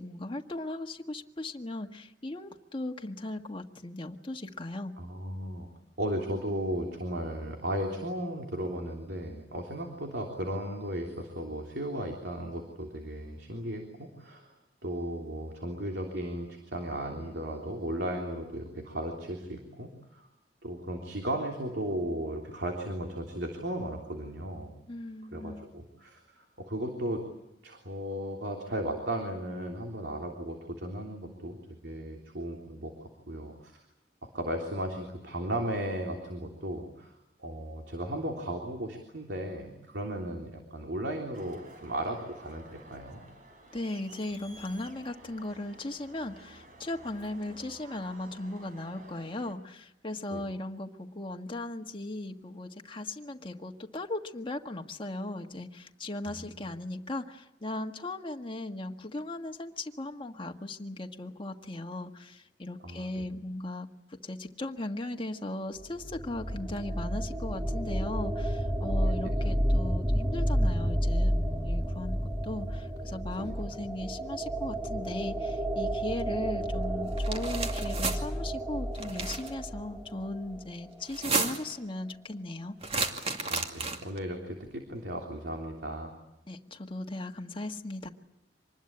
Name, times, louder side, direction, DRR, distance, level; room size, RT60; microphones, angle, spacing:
voice 1, 0.0-5.0 24.9-25.7 43.7-82.8 86.5-88.1, left 2 dB, 30° left, 3 dB, 1.7 m, -38 dB
voice 2, 5.0-5.7 6.0-14.5 14.8-20.3 20.6-24.7 25.3-27.2 27.6-31.6 31.8-33.8 34.3-43.2 50.3-50.4 56.3-56.6 62.8-63.3 73.4-73.6 83.4-86.1, right 1 dB, 70° right, 2 dB, 3.4 m, -36 dB
Crowd, 41.3-49.5, right 2 dB, 50° right, 5.0 m, -52 dB
sound 1, 65.8-80.6, equal, 5° right, 1.3 m, -31 dB
sound 2, 77.2-78.2 79.0-79.5 81.0-81.7 82.8-84.2, right 4 dB, 35° right, 2.4 m, -32 dB
26.0 x 20.5 x 8.8 m, 0.89 s
head